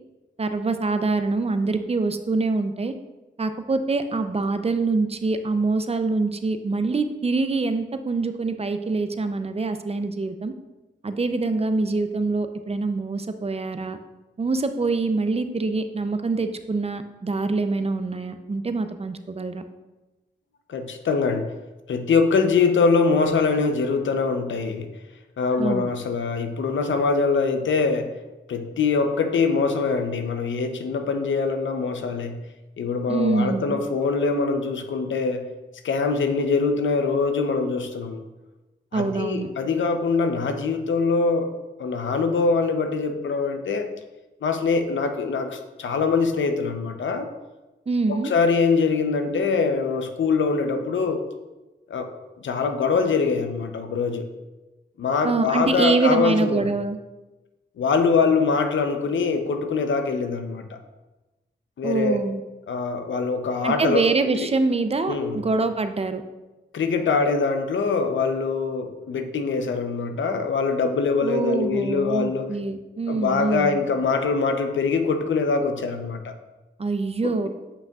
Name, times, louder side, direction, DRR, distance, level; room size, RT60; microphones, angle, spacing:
voice 1, 0.4-2.9 3.4-10.5 11.0-14.0 14.4-19.6 25.6-25.9 33.1-33.8 38.9-39.5 47.9-48.3 55.2-57.0 61.8-62.4 63.6-66.2 71.2-73.8 76.8-77.5, right 3 dB, 30° right, 9 dB, 0.5 m, -25 dB
voice 2, 20.7-21.5 21.9-24.9 25.4-28.1 28.5-32.4 32.8-35.5 35.8-38.2 38.9-41.5 41.8-43.9 44.4-47.3 48.1-51.2 51.9-52.1 52.4-54.3 55.0-56.7 57.8-60.7 61.8-62.2 62.7-64.0 65.1-65.4 66.7-72.5 73.1-76.3 77.2-77.5, left 4 dB, 80° left, 6 dB, 0.7 m, -23 dB
8.2 x 5.3 x 2.4 m, 1.1 s
cardioid pair, 50°, 19 cm